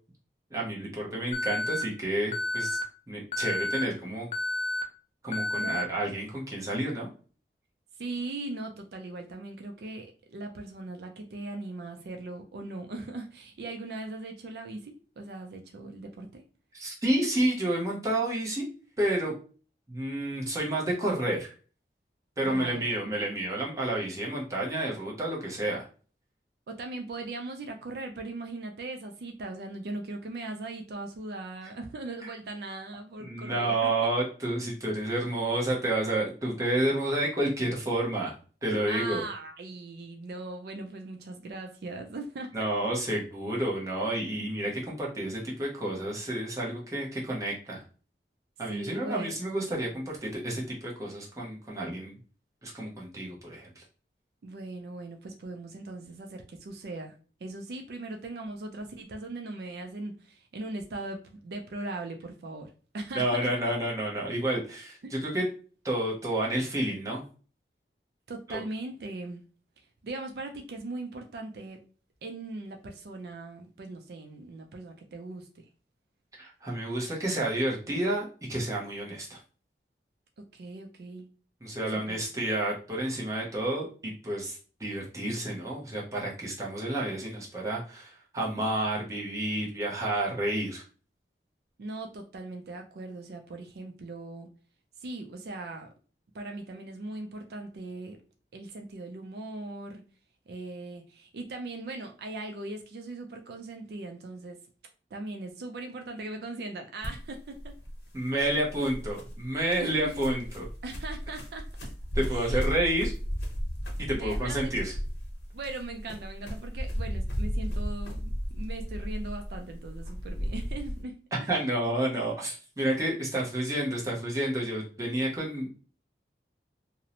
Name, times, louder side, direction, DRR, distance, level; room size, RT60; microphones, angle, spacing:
voice 1, 0.5-2.8 3.1-4.3 5.2-7.1 16.7-18.6 19.0-19.3 19.9-21.5 22.4-25.9 33.2-38.4 38.6-39.2 42.5-47.8 48.6-52.2 52.6-53.8 63.1-65.5 65.8-67.2 68.5-68.6 76.3-79.4 81.6-90.8 108.1-110.7 112.1-113.1 114.0-114.9 121.3-125.8, right 1 dB, 20° right, -4 dB, 0.6 m, -30 dB
Alarm, 1.3-1.8 2.3-2.8 3.3-3.8 4.3-4.8 5.3-5.8, left 2 dB, 35° left, 0.3 m, -30 dB
voice 2, 8.0-16.4 22.4-22.9 26.7-33.9 38.9-42.5 48.7-49.3 54.4-63.3 65.0-65.1 68.3-69.4 69.8-71.8 72.2-75.7 80.4-81.3 81.9-82.2 91.8-94.5 95.0-95.9 96.3-98.2 98.5-100.0 100.5-104.6 105.1-107.7 109.8-110.2 110.8-111.9 112.3-112.6 114.1-114.8 115.5-121.2, right 2 dB, 65° right, 4 dB, 0.4 m, -39 dB
sound 1, 107.0-121.0, equal, 90° left, 0.8 m, -34 dB
2.6 x 2.0 x 2.8 m, 0.38 s
head